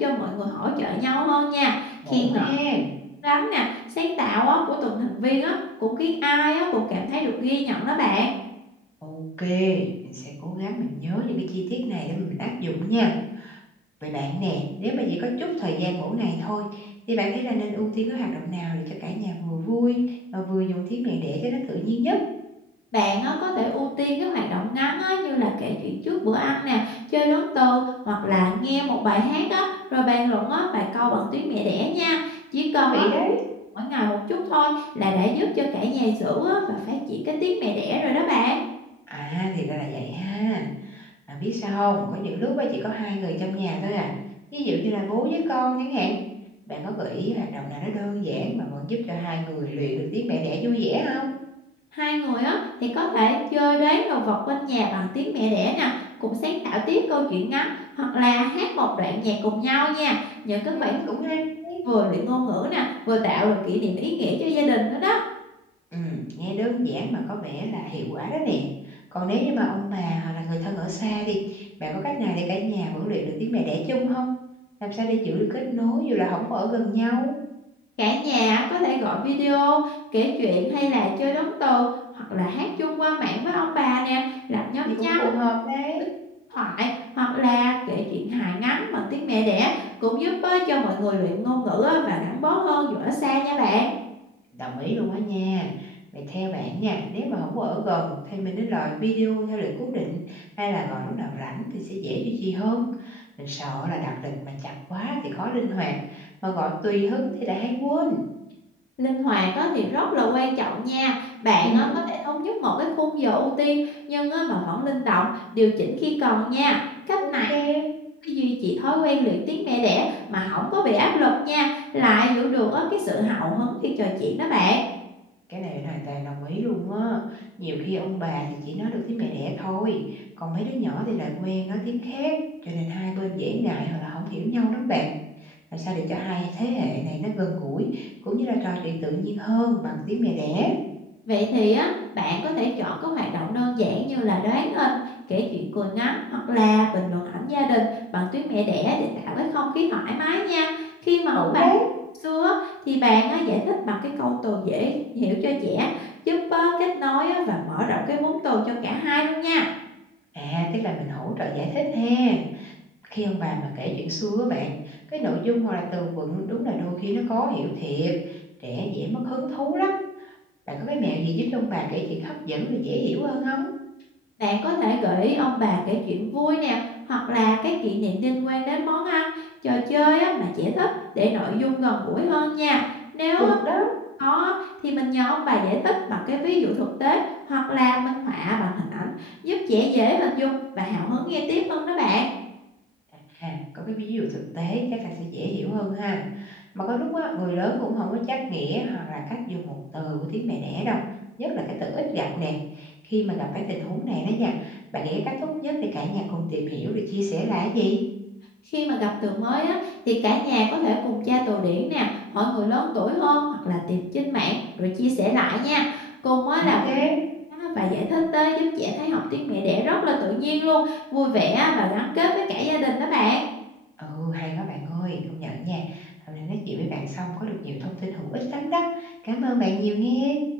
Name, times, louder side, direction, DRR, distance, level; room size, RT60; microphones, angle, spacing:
voice 1, 0.0-2.5 3.2-5.5 5.8-8.3 22.9-33.1 33.8-38.6 51.9-61.0 61.9-65.2 78.0-81.9 82.1-85.3 86.5-86.9 87.1-93.9 109.0-116.8 117.1-117.5 118.3-124.8 141.3-151.7 152.2-159.6 174.4-180.9 181.1-183.6 184.2-187.2 187.5-192.3 208.7-216.8 217.6-223.4, left 1 dB, 55° left, 0 dB, 0.8 m, -23 dB
voice 2, 2.0-2.9 9.0-13.6 14.0-22.2 32.8-33.4 39.1-44.1 44.5-46.2 46.7-51.3 60.7-61.8 65.9-74.3 74.8-77.3 84.8-86.1 94.5-108.2 111.6-112.0 117.2-117.9 125.5-132.4 132.6-135.1 135.4-140.7 151.3-151.9 160.3-162.7 163.1-170.4 170.7-173.7 183.4-183.9 193.3-201.0 201.4-208.0 216.6-217.2 224.0-230.4, equal, 10° left, -2 dB, 1.7 m, -27 dB
5.4 x 3.0 x 3.0 m, 0.83 s
cardioid pair, 90°, 20 cm